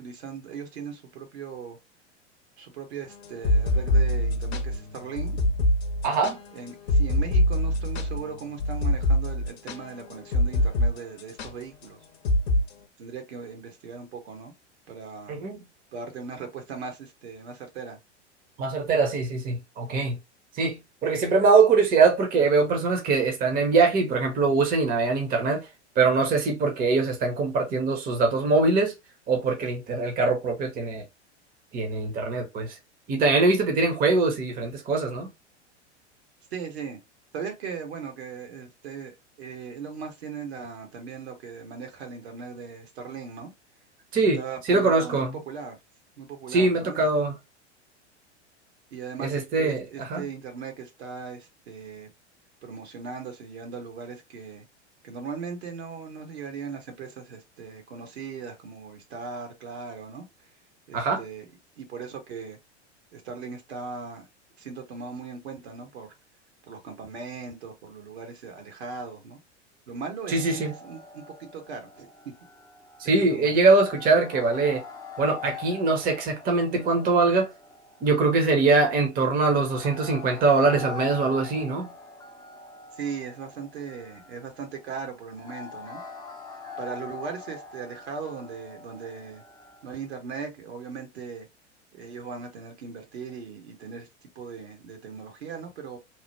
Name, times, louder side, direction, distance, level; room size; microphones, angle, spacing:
voice 1, 0.0-1.8 2.6-5.4 6.5-12.0 13.0-14.5 14.9-15.4 15.9-18.0 36.5-37.0 37.3-43.5 44.3-45.8 46.2-47.1 48.9-52.1 52.6-54.6 55.0-60.2 60.9-61.5 61.8-62.6 63.1-64.3 64.6-66.1 66.6-69.4 69.9-72.3 73.0-73.7 82.9-86.0 86.8-89.4 89.8-91.5 91.9-94.1 94.3-96.0, right 5 dB, 65° right, 1.1 m, -38 dB
sound 1, 3.2-10.9 11.2-11.5 12.2-12.6, left 1 dB, 65° left, 0.7 m, -24 dB
voice 2, 6.0-6.4 15.3-15.6 18.6-20.2 20.5-25.6 26.0-28.9 29.3-31.0 31.7-32.8 33.1-35.3 44.1-44.4 44.6-45.3 46.5-47.3 49.2-50.3 60.9-61.2 70.3-70.7 73.0-74.8 75.2-77.5 78.0-81.9, right 3 dB, 25° right, 0.8 m, -22 dB
sound 2, 70.2-90.1, left 5 dB, 10° left, 0.5 m, -44 dB
3.0 x 2.1 x 2.9 m
figure-of-eight pair, 90°, 35 cm